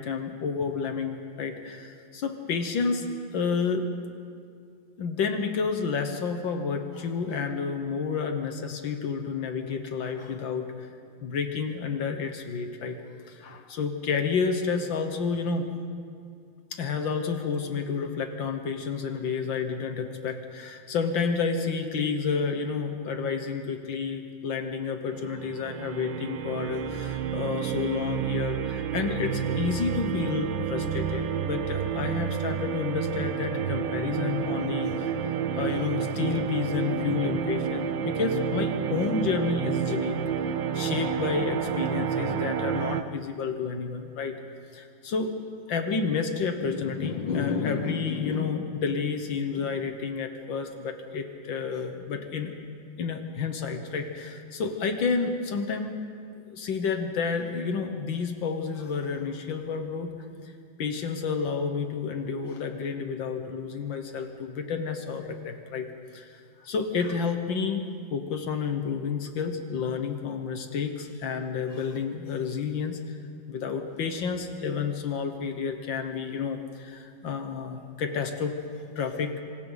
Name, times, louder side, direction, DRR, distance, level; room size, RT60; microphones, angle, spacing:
voice 1, 0.0-3.1 3.3-3.9 5.0-10.9 11.2-13.0 13.3-15.7 16.7-44.4 44.7-45.4 45.7-52.5 53.0-56.0 56.5-60.1 60.8-65.9 66.1-73.2 73.5-78.6 79.0-79.4, left 5 dB, 75° left, 6 dB, 1.9 m, -30 dB
sound 1, 25.1-43.0, right 8 dB, 80° right, 1.6 m, -30 dB
26.0 x 25.5 x 4.0 m, 2.2 s
omnidirectional pair, 2.1 m